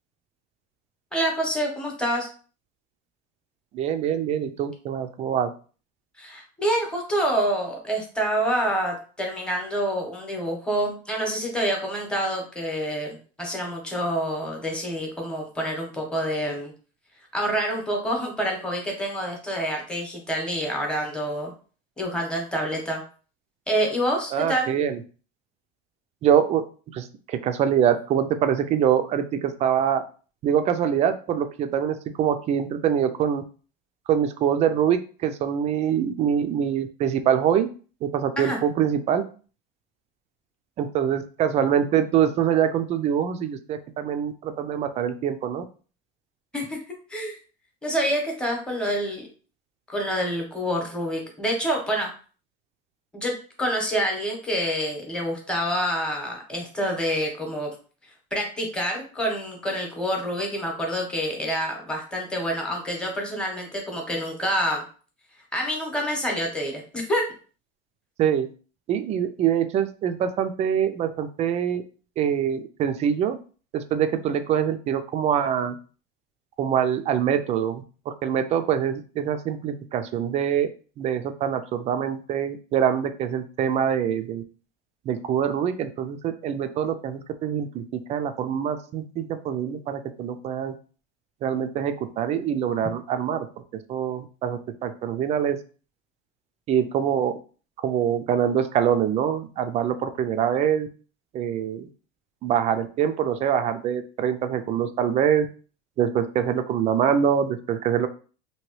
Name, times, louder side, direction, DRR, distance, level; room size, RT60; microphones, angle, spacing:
voice 1, 1.1-2.3 6.2-16.7 17.3-21.5 22.0-23.0 23.7-24.8 38.4-38.6 46.5-46.8 47.1-47.4 47.8-49.3 49.9-52.1 53.1-57.7 58.3-64.8 65.5-67.3, equal, 5° left, 0 dB, 0.9 m, -27 dB
voice 2, 3.7-5.5 24.3-25.0 26.2-26.6 26.9-30.0 30.4-33.4 34.1-37.7 38.0-39.2 40.8-45.6 68.2-68.5 68.9-71.8 72.2-73.4 73.7-75.8 76.6-80.7 81.0-84.4 85.1-90.7 91.4-93.5 93.9-95.6 96.7-97.4 97.8-100.9 101.3-101.9 102.4-105.5 106.0-108.1, right 9 dB, 30° right, 9 dB, 0.3 m, -24 dB
2.9 x 2.8 x 3.0 m, 0.39 s
supercardioid pair, 135°, 21 cm